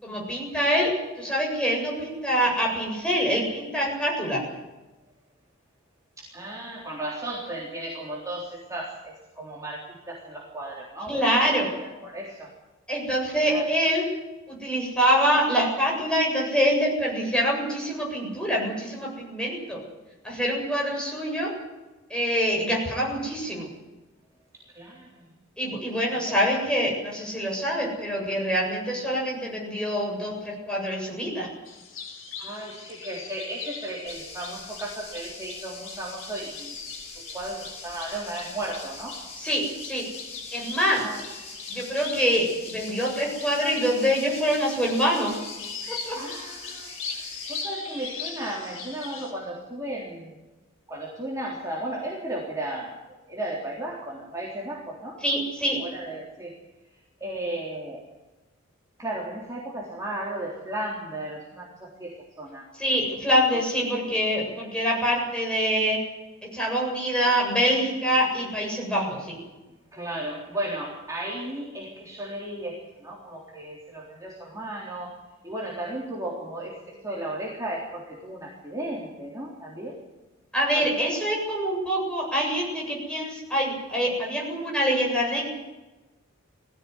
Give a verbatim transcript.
Como pinta él, tú sabes que él no pinta a pincel, él pinta a espátula. Ah, con razón, tiene como todas esas como marquitas en los cuadros, ¿no? Claro. Por eso. Entonces él utilizaba la espátula, entonces él desperdiciaba muchísimo pintura, muchísimo pigmento. Hacer un cuadro suyo eh, gastaba muchísimo. Claro. Y, y bueno, sabes que, no sé si lo sabes, pero que realmente solamente vendió dos o tres cuadros en su vida. Ay, sí, que ese, ese es el, el famoso caso que él se hizo muy famoso y sus cuadros estaban una vez muertos, ¿no? Sí, sí. Es más, yo creo que vendió tres cuadros y dos de ellos fueron a su hermano. ¿Vos sabés que me suena? Me suena más cuando estuve en, cuando estuve en Amsterdam. Bueno, él creo que era, era de País Vasco, ¿no? Países Bajos, ¿no? Sí, sí. Bueno, de, sí. Eh, Claro, en esa época se llamaba algo de Flanders, una cosa así, esa zona. Sí, Flanders, sí, porque, porque era parte de... Estaba unida Bélgica y Países Bajos, sí. Claro, bueno, ahí es que yo leí esto, ¿no? Como que se lo vendió a su hermano. Y bueno, también tuvo como esto de la oreja, es porque tuvo un accidente, ¿no? También. A ver, eso es como un poco... Hay gente que piensa... Hay, hay, había como una leyenda negra.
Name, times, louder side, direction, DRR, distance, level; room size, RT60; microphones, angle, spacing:
voice 1, 0.0-0.9 1.2-4.4 11.1-11.7 12.9-14.0 14.5-19.8 20.2-21.5 22.1-23.7 25.6-31.5 39.4-40.1 40.5-41.0 41.7-45.3 45.9-46.2 55.2-55.8 62.8-66.0 66.5-69.4 80.5-85.5, equal, 5° left, -2 dB, 7.8 m, -25 dB
voice 2, 6.2-11.3 11.6-12.5 13.5-13.7 22.5-22.7 24.5-25.3 26.1-26.4 32.4-36.8 37.1-39.2 40.9-41.3 46.1-50.4 50.9-55.2 55.8-56.6 57.2-58.0 59.0-62.7 63.5-63.6 69.9-75.2 75.4-80.0 80.7-81.1, right 1 dB, 15° right, -4 dB, 3.7 m, -35 dB
sound 1, 31.7-49.3, left 5 dB, 75° left, 6.0 m, -40 dB
sound 2, 34.1-47.6, left 3 dB, 30° left, 6.8 m, -43 dB
20.5 x 16.5 x 9.8 m, 1.1 s
head